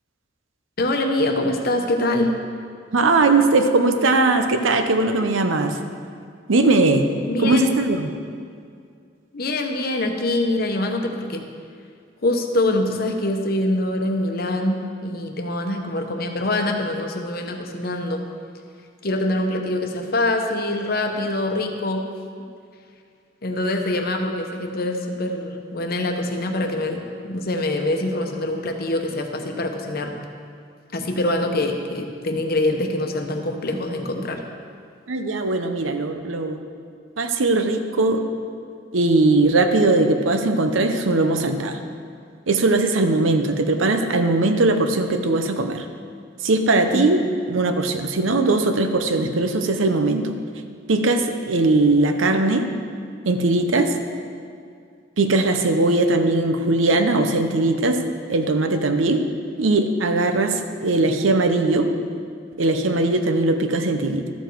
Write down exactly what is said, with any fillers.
Hola amiga, ¿cómo estás? ¿Qué tal? Ay, Steph, ¿cómo estás? ¿Qué tal? Qué bueno que me llamas. Dime, ¿cómo has estado? Bien, bien, bien, aquí, mira, llamándote porque justo, bueno, tú sabes que yo estoy viviendo ahora en Milán y tengo ganas de comer comida peruana, pero no soy muy buena cocinando. Quiero tener un platillo que sea fácil, rápido, rico. Entonces te llamaba porque sé que tú eres súper buena en la cocina para que me, no sé, me, me des información de algún platillo que sea fácil para cocinar, así peruano que, que tenga ingredientes que no sean tan complejos de encontrar. Ah, ya, bueno, mira, lo, lo fácil, rico y rápido de que puedas encontrar es un lomo saltado. Eso lo haces al momento, te preparas al momento la porción que tú vas a comer. Si es para ti, una porción, si no, dos o tres porciones, pero eso se hace al momento. Picas el- la carne en tiritas, picas la cebolla también en juliana, o sea, en tiritas, el tomate también, y agarras el ají amarillo, el ají amarillo también lo picas en tiritas.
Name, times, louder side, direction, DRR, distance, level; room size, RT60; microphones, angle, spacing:
voice 1, 0.8-2.3 7.2-7.7 9.3-11.4 12.2-18.3 19.0-22.0 23.4-30.2 30.9-34.4 46.9-47.1, left 1 dB, 50° left, 4 dB, 0.9 m, -24 dB
voice 2, 2.9-5.8 6.5-7.1 7.4-8.1 35.1-36.6 37.2-38.2 38.9-41.8 42.5-45.9 46.4-50.4 50.9-52.7 53.2-54.0 55.2-58.0 58.3-59.2 59.6-61.9 62.6-64.3, right 2 dB, 85° right, 7 dB, 0.7 m, -19 dB
12.5 x 7.0 x 4.6 m, 2.3 s
head